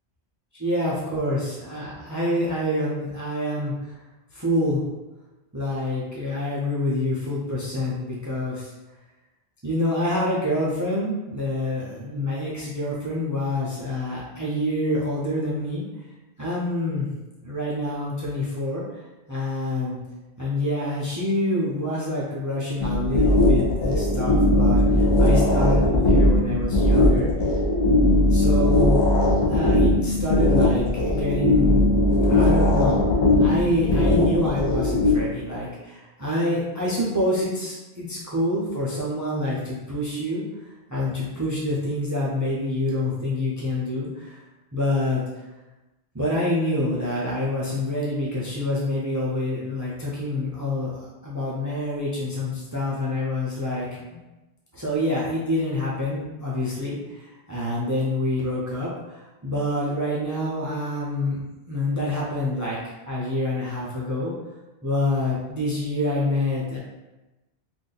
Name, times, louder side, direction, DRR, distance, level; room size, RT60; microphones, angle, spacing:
voice 1, 0.6-4.0 4.3-4.8 5.5-8.7 9.6-15.8 16.4-17.1 17.4-19.0 19.3-20.0 20.4-27.3 28.3-29.0 29.5-31.8 32.2-33.1 33.4-40.4 40.9-44.4 44.7-45.3 46.1-54.2 54.7-61.4 61.7-64.3 64.8-66.8, left 1 dB, 30° right, -6 dB, 0.4 m, -27 dB
sound 1, 22.8-35.1, left 1 dB, 40° left, 0.3 m, -19 dB
2.6 x 2.3 x 3.8 m, 1.1 s
omnidirectional pair, 1.1 m